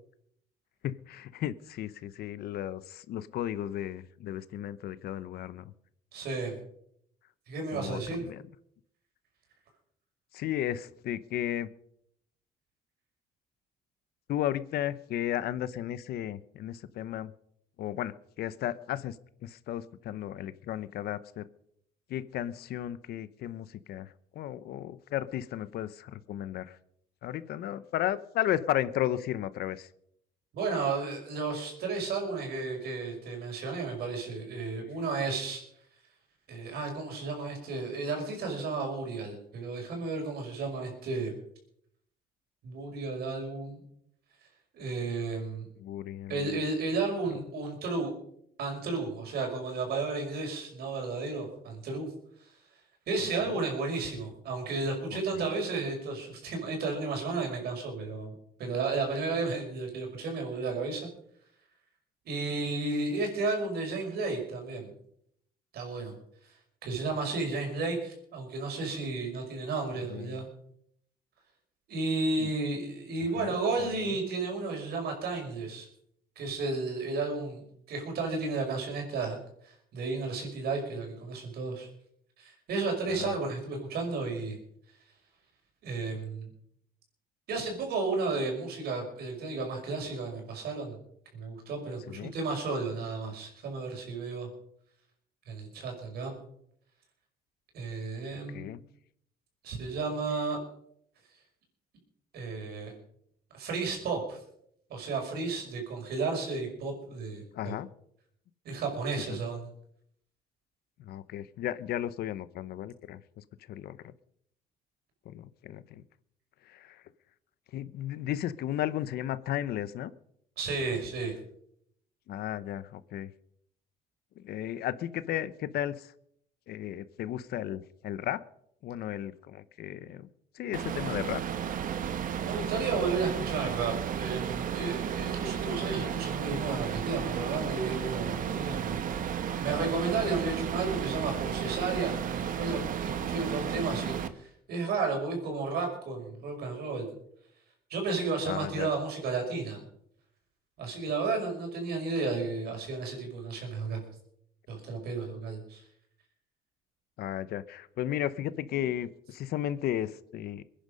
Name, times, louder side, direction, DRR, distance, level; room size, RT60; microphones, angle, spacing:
voice 1, 0.8-5.7 7.7-8.4 10.3-11.7 14.3-17.3 17.8-19.1 19.4-21.5 22.1-26.8 27.2-29.9 45.8-46.6 53.5-53.6 55.1-55.2 70.1-70.4 72.4-72.5 73.4-73.6 74.0-74.2 83.1-83.4 92.1-92.3 98.5-98.8 107.5-107.9 109.3-109.4 111.0-114.1 115.3-116.0 116.7-117.0 117.7-120.1 122.3-123.3 124.4-126.1 126.7-128.4 128.8-130.3 130.5-131.4 148.4-148.9 157.2-160.6, left 12 dB, 70° left, 15 dB, 0.8 m, -34 dB
voice 2, 6.1-6.6 7.5-8.3 30.5-35.6 36.5-41.3 42.6-43.8 44.7-45.7 46.3-48.1 48.6-52.1 53.1-58.3 58.6-61.1 62.3-64.9 65.7-66.1 66.8-70.5 71.9-75.9 76.4-79.4 79.6-81.9 82.4-84.6 85.8-86.5 87.5-90.9 91.3-94.5 95.5-96.3 97.7-98.7 99.6-100.6 102.3-102.9 103.5-104.4 104.9-107.7 108.6-109.7 120.6-121.4 132.4-147.0 147.9-149.8 150.8-154.0 154.7-155.8, right 3 dB, 70° right, 2 dB, 5.6 m, -33 dB
sound 1, 130.7-144.3, right 8 dB, 55° right, 1.2 m, -33 dB
22.5 x 10.5 x 5.2 m, 0.71 s
cardioid pair, 110°, 17 cm